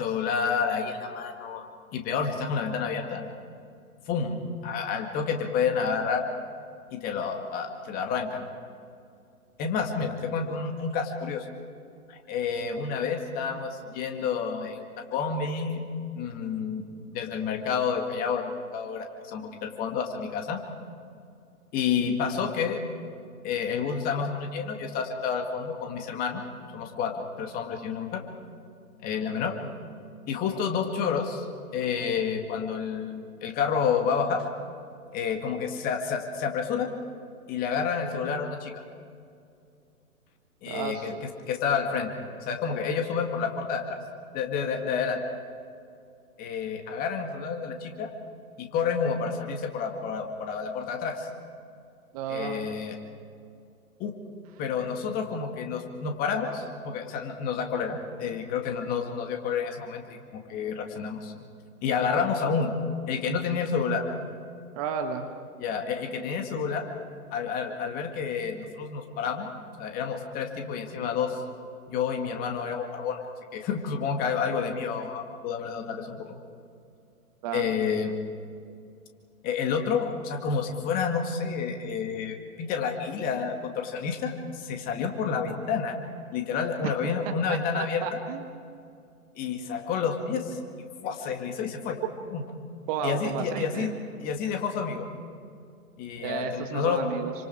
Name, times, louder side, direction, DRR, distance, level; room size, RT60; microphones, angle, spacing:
voice 1, 0.0-1.6 1.9-3.3 4.1-6.3 6.9-8.4 9.6-11.5 12.1-14.8 15.1-15.9 16.1-16.8 17.1-20.6 21.7-22.8 23.4-26.4 26.7-28.2 29.0-29.6 30.3-31.4 31.7-34.4 35.1-36.9 37.5-38.8 40.6-41.1 41.5-42.1 42.4-44.0 44.3-45.2 46.4-48.1 48.6-51.3 52.3-52.9 54.0-54.2 54.6-60.2 60.5-61.3 61.8-62.8 63.1-64.0 65.6-66.9 67.3-69.5 69.8-71.4 71.9-73.2 73.5-76.3 77.5-78.1 79.4-86.0 86.3-88.0 89.4-90.6 91.0-92.0 92.3-92.4 93.0-95.1 96.0-97.0, left 6 dB, 20° left, 4 dB, 2.0 m, -29 dB
voice 2, 40.6-41.2 52.1-52.7 62.1-62.3 64.7-65.3 77.4-77.7 86.8-86.9 87.5-88.5 92.9-93.9 96.2-97.3, right 7 dB, 25° right, 5 dB, 1.2 m, -32 dB
28.5 x 26.0 x 4.9 m, 2.4 s
figure-of-eight pair, 130°, 44 cm